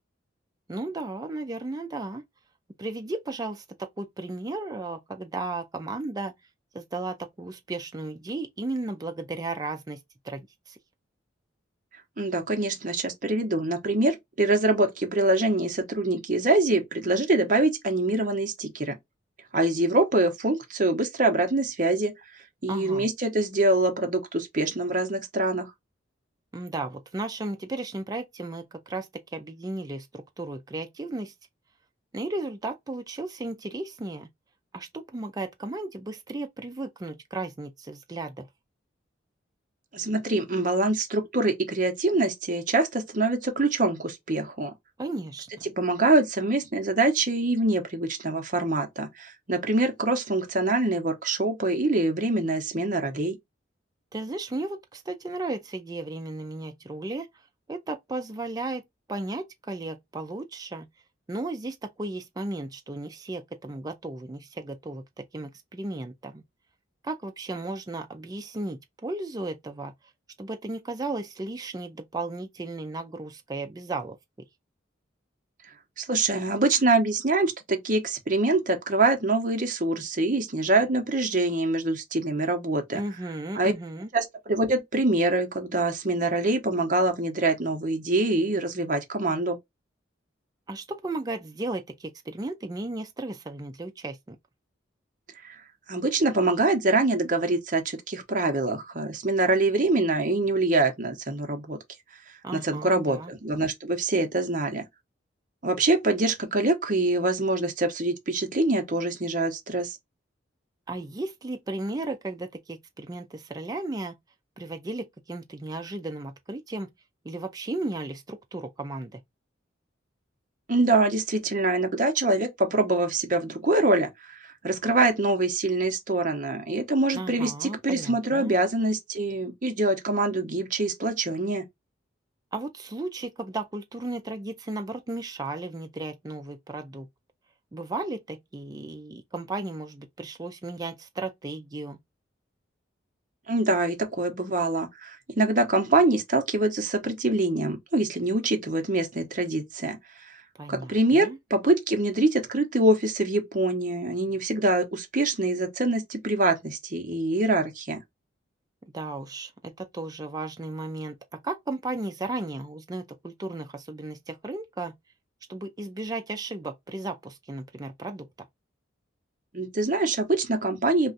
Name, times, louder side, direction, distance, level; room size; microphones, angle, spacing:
voice 1, 0.7-2.2 2.8-6.3 6.7-10.8 22.7-23.1 26.5-31.3 32.1-34.3 34.7-38.5 45.0-45.6 54.1-57.3 57.7-58.8 59.1-60.9 61.3-66.4 67.0-69.9 70.4-74.2 82.9-84.1 90.7-94.4 102.4-103.3 110.9-114.1 114.6-116.9 117.2-119.2 127.1-128.5 132.5-137.1 137.7-142.0 150.6-151.4 158.9-164.9 165.5-168.3, right 2 dB, 20° right, 0.3 m, -35 dB
voice 2, 12.2-19.0 19.5-22.1 22.6-25.7 39.9-44.7 45.6-53.4 76.0-83.0 83.5-83.7 84.1-89.6 95.4-95.6 95.9-101.8 102.5-104.8 105.6-110.0 120.7-131.7 143.5-150.4 150.7-158.0 169.5-171.1, right 2 dB, 40° right, 0.7 m, -24 dB
2.5 x 2.3 x 3.9 m
head